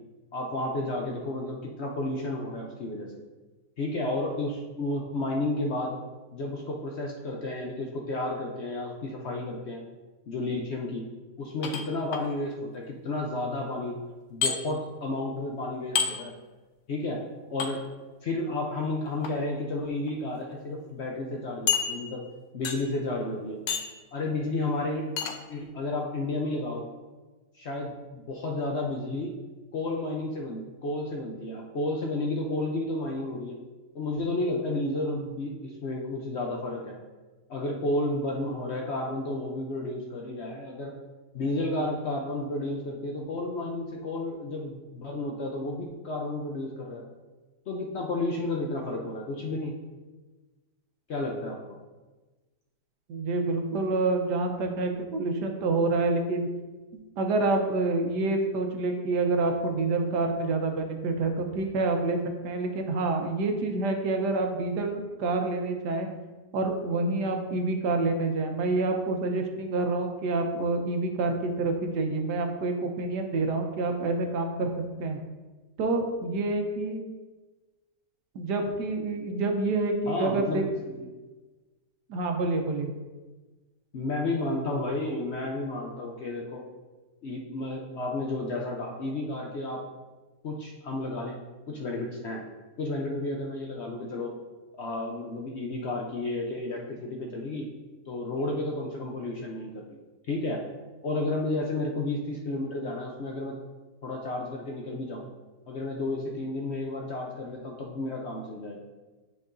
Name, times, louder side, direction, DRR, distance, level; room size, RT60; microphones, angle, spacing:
voice 1, 0.3-3.1 3.8-6.0 6.3-9.8 10.3-11.0 11.4-14.0 14.3-16.3 16.9-17.2 17.5-17.8 18.2-22.2 22.5-23.6 24.1-25.1 25.5-26.8 27.5-29.4 29.7-33.6 33.9-37.0 37.5-40.9 41.3-47.0 47.7-49.8 51.1-51.6 80.1-81.1 83.9-86.6 87.2-89.8 90.4-91.4 91.7-92.4 92.8-94.4 94.8-97.7 98.1-100.0 100.3-100.6 101.0-103.6 104.0-105.2 105.7-108.8, left 2 dB, 60° left, 0 dB, 0.7 m, -32 dB
sound 1, 11.6-12.2 14.4-14.6 16.0-16.1 17.6-17.7 19.1-19.3 20.1-20.2 20.5-20.6 21.7-22.3 22.6-23.0 23.7-24.0 25.2-25.4, left 7 dB, 85° left, 1.3 m, -29 dB
voice 2, 53.1-56.5 57.2-62.2 62.4-66.1 66.5-74.7 75.0-75.2 75.8-77.0 78.3-80.6 82.1-82.9, right 3 dB, 85° right, 4 dB, 1.4 m, -27 dB
9.7 x 4.7 x 2.6 m, 1.2 s
omnidirectional pair, 1.8 m